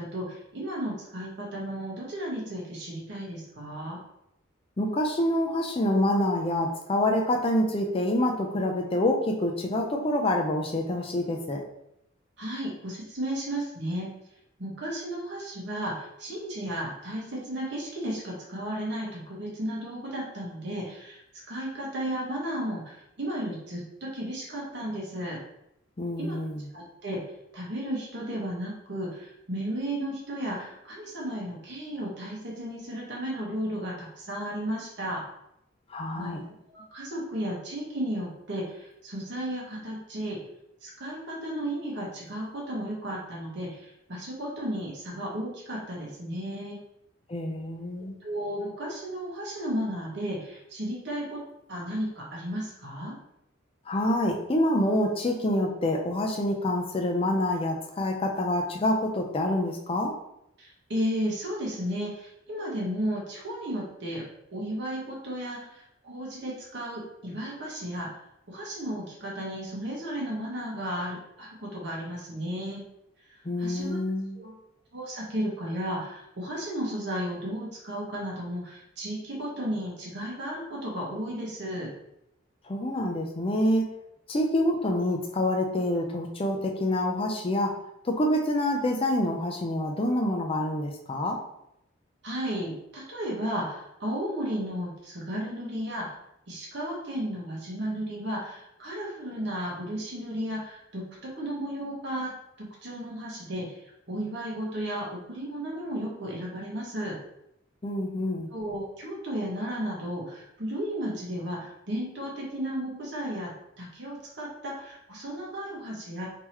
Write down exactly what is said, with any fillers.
だと、今の使い方のどちらについて知りたいですか？昔のお箸のマナーや使われ方について今と比べて大きく違うところがあれば教えてほしいです。はい、ご説明しますね。昔のお箸は神事や大切な儀式でしか使われない特別な道具だったので、使い方やマナーも今よりずっと厳しかったんです。うー今と違ん。って食べる人ではなく、目上の人や神様への敬意を大切にするためのルールがたくさんありました。また、はい。家族や地域によって素材や形、使い方の意味が違うこともよくあったので、場所ごとに差が大きかったですね。へえ。と、昔のお箸のマナーで知りたいことは何かありますか？はい。今も地域によってお箸に関するマナーや使い方が違うことってあるんですか？ええ、そうですね。今でも地方によってお祝い事や法事で使う祝い箸やお箸の置き方にそれぞれのマナーがあるあることがありますね。うー箸回しん。をどう避けるかや、お箸の素材をどう使うかなども地域ごとに違いがあることが多いです。そうなんですね。地域ごとに使われている特徴的なお箸や特別なデザインのお箸にはどんなものがあるんですか？はい。例えば、青森の津軽塗や石川県の輪島塗は、カラフルな漆塗りや独特の模様が特徴のお箸で、お祝い事や贈り物にもよく選ばれます。うんうん。と京都や奈良など古い町では伝統的な木材や竹を使った細長いお箸や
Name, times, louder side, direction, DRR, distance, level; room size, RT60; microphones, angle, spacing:
voice 1, 0.0-4.0 12.4-14.1 14.6-21.2 21.5-25.4 26.2-26.4 26.7-27.2 27.5-35.2 36.1-36.3 36.7-40.4 40.8-46.8 48.2-51.4 51.7-53.1 60.6-64.2 64.5-68.1 68.5-72.8 73.3-74.0 74.3-74.6 74.9-81.9 92.2-96.1 96.5-101.0 101.3-102.3 102.6-103.8 104.1-107.2 108.5-113.5 113.8-116.3, equal, 55° right, -4 dB, 1.2 m, -34 dB
voice 2, 4.8-11.6 26.0-26.6 35.9-36.4 47.3-48.2 53.9-60.1 73.4-74.4 82.6-83.9 84.3-87.8 88.0-91.4 107.8-108.5, left 1 dB, 30° left, 2 dB, 0.5 m, -27 dB
3.7 x 2.9 x 2.9 m, 0.80 s
head